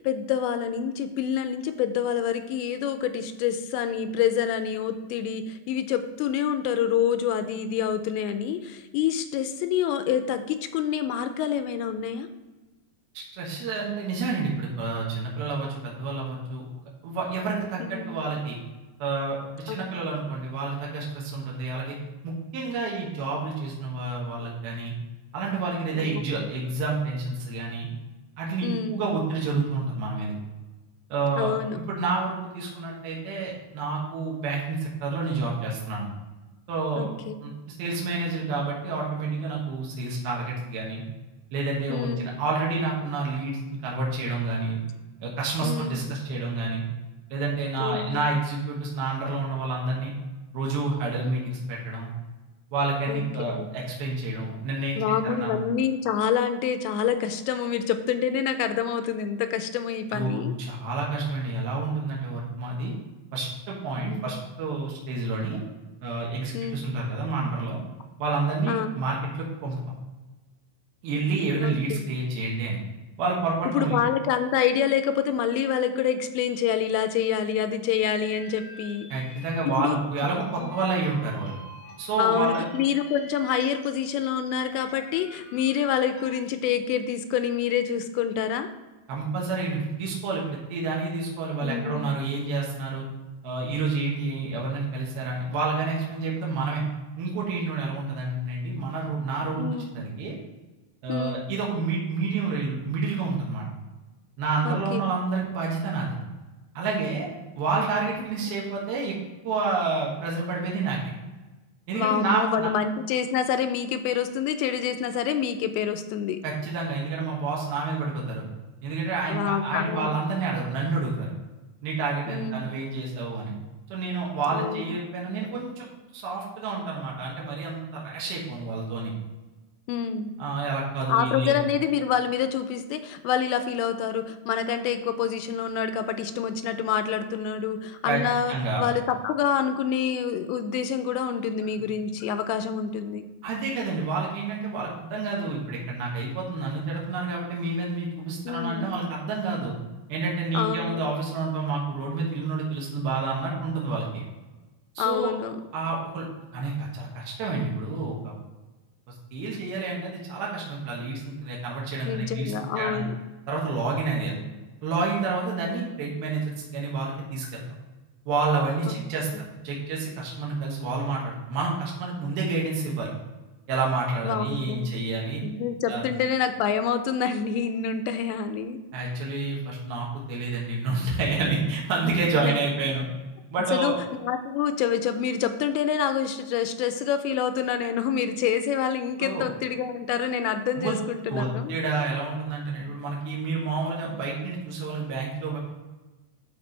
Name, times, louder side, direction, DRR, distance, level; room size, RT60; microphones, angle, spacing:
voice 1, 0.0-12.3 17.8-18.2 19.7-19.9 25.9-26.5 28.6-29.0 31.4-31.8 37.0-37.4 41.9-42.2 45.6-45.9 47.8-48.2 53.1-53.7 55.0-60.5 64.0-64.3 66.5-66.8 68.7-68.9 71.6-72.1 73.7-79.1 79.8-80.0 80.6-80.7 82.2-88.7 91.6-92.0 99.6-99.9 101.1-101.4 104.7-105.0 108.4-108.5 111.9-116.4 119.3-120.1 122.3-122.7 124.5-124.8 129.9-130.3 131.1-143.2 148.5-148.9 150.5-151.0 155.0-155.6 162.0-163.2 164.3-164.6 168.9-169.0 169.3-169.4 174.2-175.0 175.4-178.8 182.3-182.5 183.7-191.7, left 8 dB, 90° left, 10 dB, 2.8 m, -27 dB
voice 2, 13.1-16.6 17.0-18.6 19.0-22.0 22.2-24.9 25.3-27.9 28.4-30.3 31.1-31.5 31.9-36.1 36.7-37.1 37.4-41.0 41.5-44.8 45.2-46.8 47.3-50.1 50.5-52.1 52.7-55.5 60.1-62.9 63.3-65.6 66.0-67.8 68.2-69.8 71.0-72.8 73.2-74.0 79.1-81.6 82.0-82.6 89.1-93.1 93.4-96.8 97.2-99.6 99.9-100.3 101.0-103.7 104.4-106.1 106.8-107.3 107.6-109.2 109.4-111.0 111.9-112.7 116.4-118.5 118.8-121.3 121.8-123.5 123.9-125.8 126.1-129.1 130.4-131.6 138.1-138.2 138.5-138.8 143.4-149.7 150.1-154.2 155.0-155.3 155.7-156.3 156.5-158.3 159.1-163.1 163.5-164.3 164.8-167.7 168.3-173.1 173.7-175.4 175.9-176.0 178.9-183.1 183.5-184.0 189.2-189.4 190.8-190.9 191.3-195.6, right 3 dB, 70° right, -3 dB, 2.9 m, -29 dB
sound 1, 78.1-86.4, left 1 dB, 60° left, 1.7 m, -46 dB
11.5 x 4.4 x 3.2 m, 1.2 s
omnidirectional pair, 5.0 m